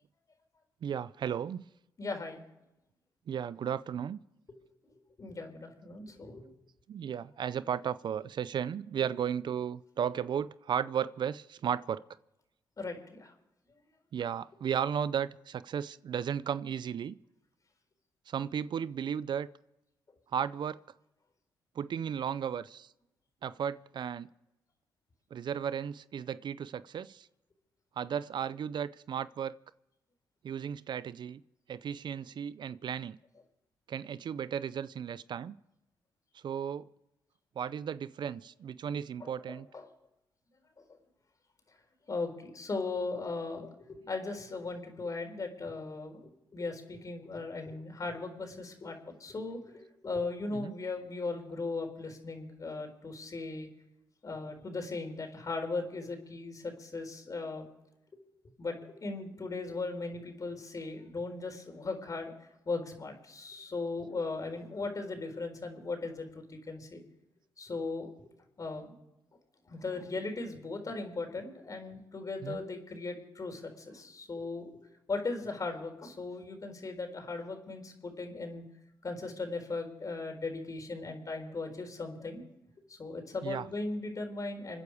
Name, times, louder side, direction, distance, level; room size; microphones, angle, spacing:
voice 1, 0.8-1.6 3.3-4.2 6.4-6.5 6.9-12.0 14.1-17.2 18.3-19.5 20.3-20.8 21.8-22.9 23.4-24.3 25.3-27.3 28.0-29.6 30.4-31.4 31.7-33.2 33.9-35.5 36.3-36.9 37.6-39.7 50.5-50.7 72.4-72.6 83.4-83.7, right 8 dB, 60° right, 0.5 m, -35 dB
voice 2, 2.0-2.4 4.9-6.4 12.8-13.3 39.2-39.3 39.7-39.8 42.1-49.6 50.0-53.7 54.2-57.7 58.6-62.3 62.7-67.0 67.6-68.1 68.6-68.9 69.7-74.7 75.1-78.6 79.0-82.4 82.9-84.8, left 3 dB, 40° left, 4.3 m, -38 dB
27.0 x 9.9 x 4.9 m
cardioid pair, 65°, 9 cm